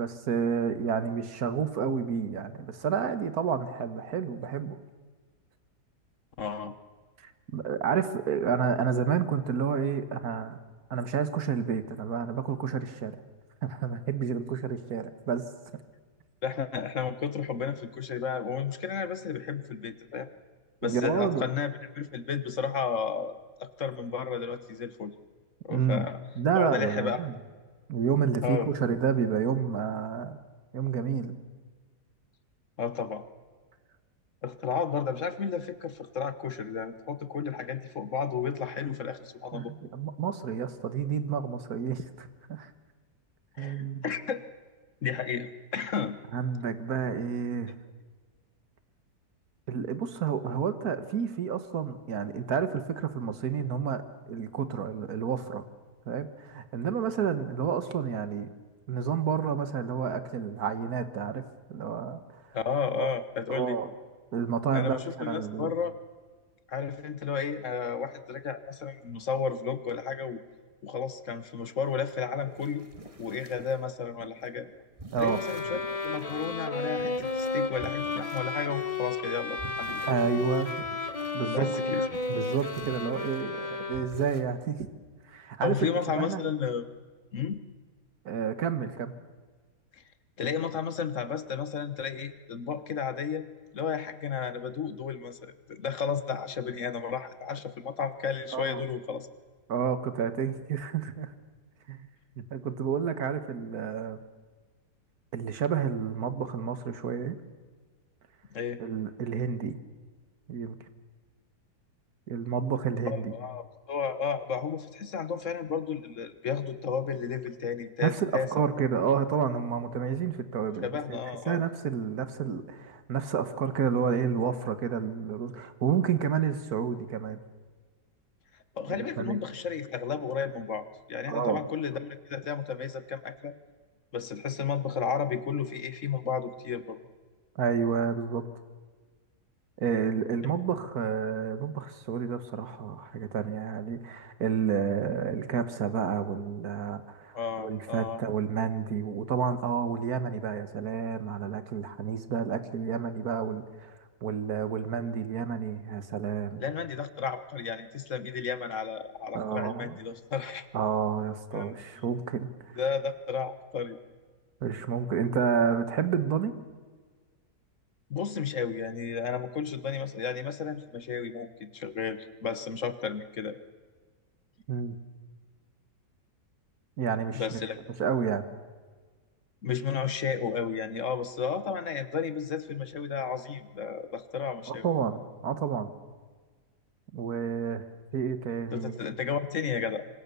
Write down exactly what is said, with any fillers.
بس آه، يعني مش شغوف قوي بيه يعني، بس انا عادي طبعا، حلو حلو بحبه. اه. عارف، انا انا زمان كنت اللي هو ايه، انا انا مش عايز كشري البيت، انا بقى انا باكل كشري الشارع. انا ما بحبش غير كشري الشارع بس. لا، احنا احنا من كتر حبنا في الكشري بقى، هو المشكله انا بس اللي بحبه في البيت، فاهم؟ يا بس راجل. اتقناه بنعمله في البيت بصراحه اكتر من بره دلوقتي زي الفل. امم لا فبقعد لا، الح ده بقى. اليوم اللي فيه اه. كشري ده بيبقى يوم آه، يوم جميل. اه طبعا. اختراعات برضه، مش عارف مين اللي فكر في اختراع الكشري ده، تحط كل الحاجات دي فوق بعض وبيطلع حلو في الاخر سبحان الله. م- مصري يا اسطى، دي دي دماغ مصريين. دي حقيقه. عندك بقى ايه؟ ال- بص، هو, هو انت في في اصلا يعني، انت عارف الفكره في المصريين ان هما الكتره ال- الوفره، فاهم؟ انما مثلا اللي هو اصلا يعني نظام بره مثلا اللي هو اكل العينات ده، عارف اللي هو اه اه، هتقول لي. اه المطاعم انا بقى بشوف مثلا الناس ال- بره، عارف انت اللي هو ايه، آه واحد راجع مثلا مصور فلوج ولا حاجه و... وخلاص كان في مشوار ولف العالم كله، وايه غداه مثلا ولا حاجه، تلاقيه اه مثلا شويه مكرونه عليها حته ستيك ولا حته لحمه ولا حاجه، وخلاص كده يلا الحمد لله. ايوه بس بالظبط كده. بالظبط كده، اللي هو ايه، إيه ازاي يعني؟ او عارف في اللي مطعم مثلا شبهها. مم؟ آه كمل كمل. تلاقي مطعم مثلا بتاع باستا مثلا، تلاقي ايه اطباق كده عاديه، اللي هو يا حاج انا انا بدوق دول مثلا، ده خلاص ده عشا بني ادم راح اتعشى في المطعم كل شويه دول اه وخلاص. اه قطعتين كده. كنت بقول لك، عارف ال- اللي شبه المطبخ المصري شويه ايه؟ ايه. ال- الهندي يمكن، المطبخ اه الهندي. اه، بس هو اه بقى هم تحس عندهم فعلا برضو ال- ال- بياخدوا التوابل لليفل تاني نفس تالت تاسع. الافكار كده، اه طبعا هم متميزين في التوابل، بس شبهنا اه تحسها اه. نفس ال... نفس ال... نفس افكار كده، اللي هو ايه الوفره كده الرز، وممكن كمان السعودي كمان. خلي بالك الخليج. المطبخ الشرقي اغلبه قريب من بعض، يعني احنا طبعا اه كل دوله كده هتلاقيها متميزه بكام اكله، بس تحس المطبخ العربي كله فيه ايه، فيه من بعضه كتير برضو. ايوه بالظبط. آه، المطبخ آه، المطبخ السعودي ده بصراحة حاجة تانية يعني. ال- الكبسة بقى وال اه اه. والفتة والمندي، وطبعا اه واليمني بقى، يا سلام على الأكل الحنيس بقى، الأكل اليمني بقى وال وال والمندي اليمني، يا لا سلام. المندي ده اختراع عبقري، يعني تسلم ايد اليمن على على اختراع اه المندي ده بصراحه. اه يا اسطى يعني مش ممكن. ده ده اختراع عبقري. مش ممكن. انت بتحب الضاني؟ بص مش قوي يعني، انا ما اكلش الضاني مثلا، يعني مثلا في مشاوي ممكن شغال بس مش اكتر من كده. مم. يعني مش بس مش لكن مش قوي يعني. مش من عشاقه قوي يعني، اه بس اه طبعا الضاني بالذات في المشاوي ده عظيم، ده ده اختراع اه مشاوي. طبعا اه طبعا. وفي ايه انت تاني؟ أنت- أنت جوعتني يا جدع.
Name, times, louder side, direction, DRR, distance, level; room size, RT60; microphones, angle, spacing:
voice 1, 0.0-4.8 7.2-10.6 10.9-13.2 13.6-15.5 20.8-21.5 25.7-26.1 26.4-27.3 27.9-30.4 30.7-31.4 39.5-42.7 43.6-44.1 46.3-47.7 49.7-54.0 54.3-55.6 56.1-58.5 58.9-61.4 61.7-62.2 63.0-63.1 63.5-63.9 64.3-65.0 65.3-65.7 75.1-75.4 80.1-80.9 81.3-81.7 82.3-84.9 85.3-86.4 88.3-89.1 98.5-98.8 99.7-101.3 101.9-102.1 102.4-104.2 105.3-107.4 108.8-109.8 110.5-110.8 112.3-113.3 118.0-121.2 121.5-127.4 129.0-129.4 131.3-131.6 137.6-138.4 139.8-153.9 154.2-156.6 159.3-160.0 160.7-162.8 164.6-166.5 174.7-175.0 177.0-177.4 178.0-178.5 184.7-185.9 187.1-187.8 188.1-189.0, right 7 dB, 65° right, 11 dB, 1.8 m, -30 dB
voice 2, 6.4-6.7 16.4-20.3 20.8-25.1 25.6-26.2 26.5-27.3 28.4-28.7 32.8-33.2 34.4-39.7 43.6-44.4 45.0-46.1 62.5-63.8 64.7-65.9 66.7-70.4 70.8-72.9 73.2-74.7 75.2-80.1 81.4-82.0 85.6-86.9 87.3-87.6 89.9-90.0 90.4-93.4 93.7-99.3 108.5-108.8 113.1-118.5 120.8-121.6 128.7-133.5 134.1-137.0 140.4-140.5 147.3-148.2 156.6-160.7 161.5-162.2 162.8-164.0 168.1-173.6 177.3-177.8 179.6-184.9 188.7-190.0, left 6 dB, 50° left, 12 dB, 1.4 m, -33 dB
sound 1, 71.8-73.8 74.1-79.0 79.6-83.4 83.9-84.4, right 2 dB, 20° right, 1.7 m, -48 dB
Violin - G major, 75.2-84.4, left 4 dB, 25° left, 1.0 m, -33 dB
26.0 x 25.5 x 6.9 m, 1.5 s
omnidirectional pair, 1.8 m